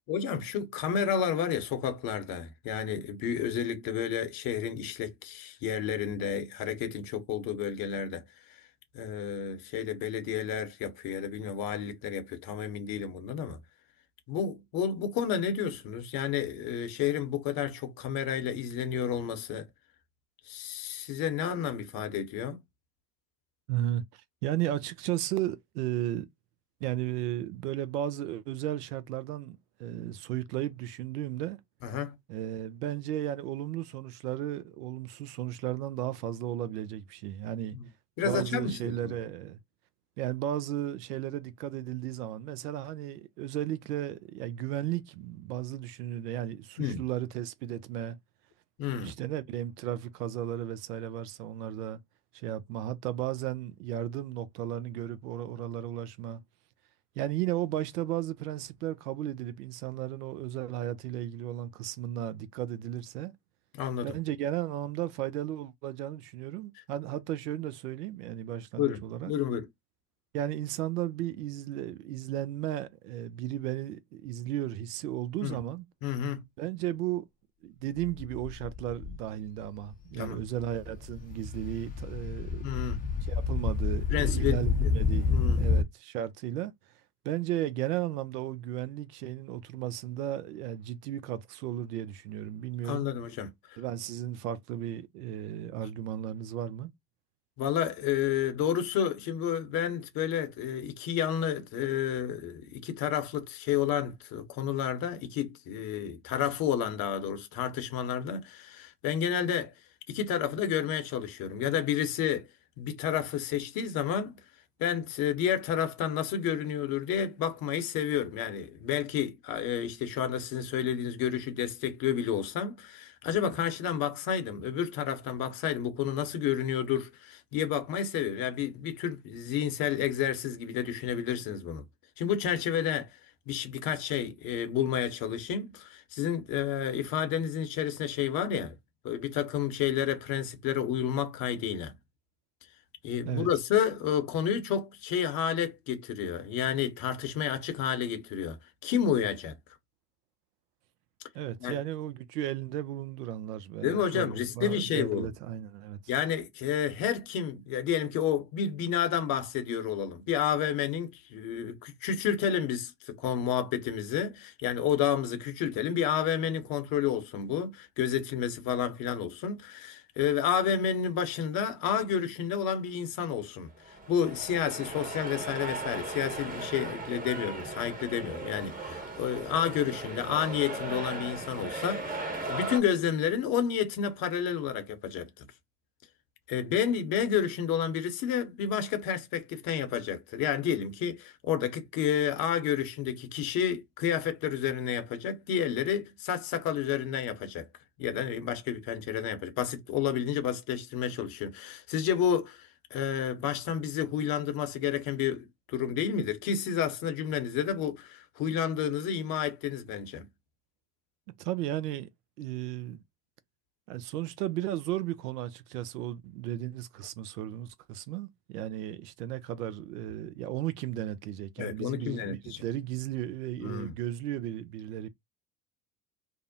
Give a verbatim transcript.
Hocam şu kameralar var ya sokaklarda yani bir, özellikle böyle şehrin işlek yerlerinde hareketin çok olduğu bölgelerde eee, şeyde belediyeler yapıyor ya da bilmiyorum valilikler yapıyor tam emin değilim bundan ama bu, bu, bu konuda ne diyorsunuz? Yani eee, şehrin bu kadar çok kamerayla izleniyor olması size ne anlam ifade ediyor? Ee, Yani açıkçası e, yani e, böyle bazı özel şartlardan e, soyutlayıp düşündüğümde Aha, e, bence yani olumlu sonuçları olumsuz sonuçlardan daha fazla olabilecek bir şey. Yani biraz açar bazı mısınız bunu? şeylere yani bazı şeylere dikkat edildiği zaman mesela hani özellikle yani güvenlik bazlı düşünüldüğünde yani Hı, suçluları tespit etme hı, işte ne bileyim trafik kazaları vesaire varsa onlarda şey yapma. Hatta bazen yardım noktalarını görüp ora- oralara ulaşma. Yani yine o başta bazı prensipler kabul edilip insanların o özel hayatıyla ilgili olan kısmına dikkat edilirse anladım. bence genel anlamda faydalı olacağını düşünüyorum. Hat- Hatta şöyle de söyleyeyim yani başlangıç Buyurun, olarak. buyurun, buyurun. Yani insanda bir izle, izlenme, e, biri beni izliyor hissi olduğu Hı, zaman hı, hı, bence bu dediğim gibi o şartlar dahilinde ama yani tamam. özel hayatın gizliliği ta- e, Hı, şey yapılmadığı, e, ihlal prensibi. edilmediği Hı. evet şartıyla bence genel anlamda o güvenlik şeyinin oturmasında yani ciddi bir katkısı olur diye düşünüyorum. Bilmiyorum. Anladım hocam. Ben sizin farklı bir e, argümanlarınız var mı? Valla e, doğrusu şimdi bu- ben böyle e, iki yanlı e, iki taraflı şey olan t- konularda iki e, tarafı olan daha doğrusu tartışmalarda ben genelde iki tarafı da görmeye çalışıyorum. Ya da birisi bir tarafı seçtiği zaman ben e, diğer taraftan nasıl görünüyordur diye bakmayı seviyorum. Yani belki e, işte şu anda sizin söylediğiniz görüşü destekliyor bile olsam acaba karşıdan baksaydım öbür taraftan baksaydım bu konu nasıl görünüyordur diye bakmayı seviyorum. Yani bir, bir tür zihinsel egzersiz gibi de düşünebilirsiniz bunu. Şimdi bu çerçevede bir, şey- birkaç şey e, bulmaya çalışayım. Sizin e, ifadenizin içerisinde şey var ya, böyle bir takım şeylere, prensiplere uyulmak kaydıyla. E, Evet. burası e, konuyu çok şey hale getiriyor. Yani tartışmaya açık hale getiriyor. Kim uyacak? Evet Yani, yani o gücü elinde bulunduranlar değil mi ve hocam? Riskli bir topluma, şey bu. devlet aynen evet. Yani e, her kim ya diyelim ki o bir binadan bahsediyor olalım. Bir A V M'nin e, küçültelim biz kon- muhabbetimizi. Yani odağımızı küçültelim. Bir A V M'nin kontrolü olsun bu. Gözetilmesi falan filan olsun. E, ve A V M'nin başında A görüşünde olan bir insan olsun. Bu siyasi, sosyal vesaire vesaire. Siyasi bir şeyle demiyorum, sahikle demiyorum. Yani e, A görüşünde, A niyetinde olan bir insan olsa bütün gözlemlerini o niyetine paralel olarak yapacaktır. E, B, B görüşünde olan birisi de bir başka perspektiften yapacaktır. Yani diyelim ki oradaki e, A görüşündeki kişi kıyafetler üzerine yapacak, diğerleri saç sakal üzerinden yapacak ya da ne bileyim başka bir pencereden yapacak. Basit olabildiğince basitleştirmeye çalışıyorum. Sizce bu e, baştan bizi huylandırması gereken bir durum değil midir? Ki siz aslında cümlenizde de bu huylandığınızı ima ettiniz bence. E, tabii yani, e, yani sonuçta biraz zor bir konu açıkçası o dediğiniz kısmı sorduğunuz kısmı. Yani işte ne kadar e, ya onu kim denetleyecek? Yani Evet, onu bizi kim bir, denetleyecek? birileri gizliyor, e, e, Hmm. gözlüyor bir, birileri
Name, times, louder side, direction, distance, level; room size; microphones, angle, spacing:
voice 1, 0.1-8.2 8.9-13.6 14.3-19.7 20.5-22.6 31.8-32.2 37.7-37.8 38.2-39.2 46.8-47.0 48.8-49.1 63.8-64.2 68.8-69.7 75.4-75.6 76.0-76.4 80.2-80.4 82.6-83.0 84.1-84.9 85.3-85.6 92.8-93.5 97.6-109.7 110.1-112.5 112.8-114.4 114.8-131.8 132.2-133.1 133.5-138.7 139.0-141.9 143.0-148.6 148.8-149.6 151.6-151.8 153.8-155.3 156.1-185.5 186.5-197.7 198.0-210.3 221.6-222.6 223.6-223.9, left 9 dB, 45° left, 0.7 m, -30 dB
voice 2, 23.7-26.3 26.8-31.6 32.3-37.8 38.2-39.6 40.2-48.2 49.0-52.0 52.3-56.4 57.2-63.3 64.0-69.3 70.3-75.8 76.6-77.2 77.6-82.6 83.3-86.7 87.2-93.1 93.8-96.9 143.3-143.5 151.3-156.0 211.4-212.1 212.4-213.0 213.9-225.1, right 12 dB, 75° right, 0.6 m, -34 dB
sound 1, 78.0-79.2 79.8-79.9 80.2-85.8, left 4 dB, 20° left, 0.4 m, -29 dB
sound 2, 173.8-182.8, right 2 dB, 20° right, 0.9 m, -37 dB
2.6 x 2.0 x 2.6 m
hypercardioid pair, 70°, 48 cm